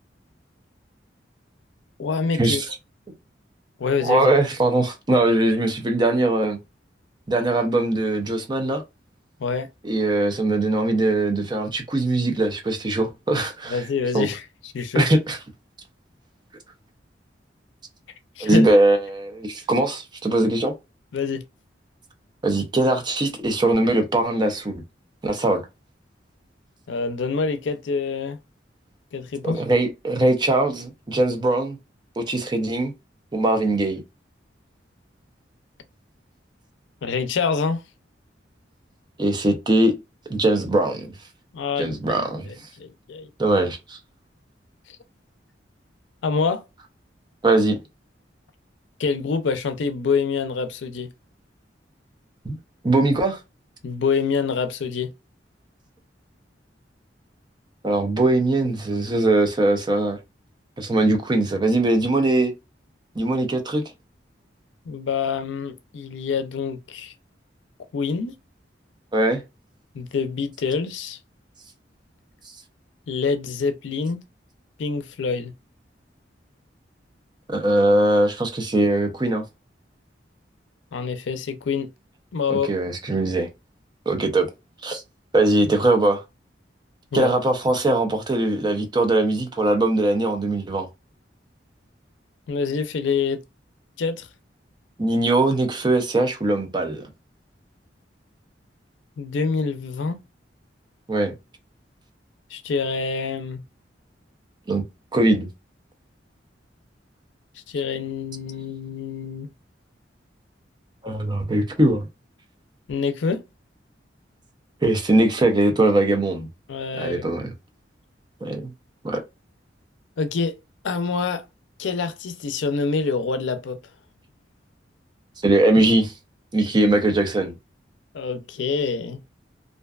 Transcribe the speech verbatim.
Ouais, Mais mec. je- Ouais, vas-y, vas-y. Ouais, pardon. Non, je, je me suis fait le dernier, euh, dernier album de Jossman là. Ouais, Et euh, ça m'a donné envie de, de faire un petit quiz musique là. Je sais pas si t'es chaud. vas-y, vas-y. Chaud. Je suis chaud, je suis chaud. Vas-y, ben, je commence. Je te pose des questions. Vas-y. Vas-y, quel artiste est surnommé le parrain de la soul? La soul. Euh, donne-moi les quatre, euh, quatre réponses. Ray, Ray Charles, James Brown, Otis Redding ou Marvin Gaye? Ray Charles, hein? Et c'était James Brown. James Aïe, Brown. aïe, aïe, aïe. Dommage. À moi, Vas-y. quel groupe a chanté Bohemian Rhapsody? Bomi quoi? Bohemian Rhapsody. Alors, bohémienne, ça, ça, ça, ça, ça, ça ressemble à du Queen, ça. Vas-y, mais dis-moi les, dis-moi les quatre trucs. Bah, hum, il y a donc Queen, Ouais, The Beatles, Led Zeppelin, Pink Floyd. Euh, je pense que c'est euh, Queen, hein. En effet, c'est Queen. Ok, Bravo. ouais, ce que je me disais. Ok, top. Vas-y, t'es prêt ou pas? Quel Ouais. rappeur français a remporté le- la victoire de la musique pour l'album de l'année en deux mille vingt? Vas-y, fais les quatre. Nino, Nekfeu, S C H ou L'Homme Pâle? deux mille vingt, Ouais, je dirais, donc Covid. je dirais N- Ah, non, pas plus, ouais. Nekfeu. Et c'était Nekfeu avec les étoiles vagabondes. Ah, elle est Ouais. pas mal. Ouais, ouais. Ok, à moi, quel artiste est surnommé le roi de la pop? C'est les M J, Nicky et Michael Jackson. Ok.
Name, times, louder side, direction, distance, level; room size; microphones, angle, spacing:
voice 1, 2.0-2.6 3.8-4.3 9.4-9.7 13.7-15.1 18.4-18.7 21.1-21.4 26.9-28.4 29.1-29.6 37.0-37.8 41.5-43.3 44.9-45.0 46.2-46.6 49.0-51.1 53.8-55.1 64.9-67.1 67.9-68.3 69.9-71.2 73.1-74.2 74.8-75.5 80.9-81.9 82.3-82.7 87.1-87.3 92.5-93.4 94.0-94.3 99.2-100.2 102.5-103.6 107.7-109.5 112.9-113.4 116.7-117.3 120.2-120.5 120.8-121.4 121.8-123.8 128.1-129.2, left 5 dB, 85° left, 0.5 m, -26 dB
voice 2, 4.0-6.6 7.3-8.8 9.8-13.8 14.1-14.3 14.9-15.4 18.4-20.7 22.4-24.8 25.2-25.6 29.4-31.8 32.2-32.9 33.3-34.0 39.2-39.9 40.3-41.1 41.8-42.5 43.4-44.0 47.4-47.8 52.4-52.6 52.8-53.4 57.8-60.2 60.8-62.5 63.2-63.8 69.1-69.4 77.5-79.4 82.5-83.5 84.1-84.5 84.8-85.0 85.3-86.2 87.1-90.9 95.0-97.0 101.1-101.3 104.7-104.8 105.1-105.5 111.0-112.1 114.8-116.5 117.0-117.5 118.4-118.7 119.0-119.2 125.4-126.1 126.5-127.5, right 2 dB, 25° right, 0.6 m, -21 dB
2.5 x 2.3 x 2.3 m
head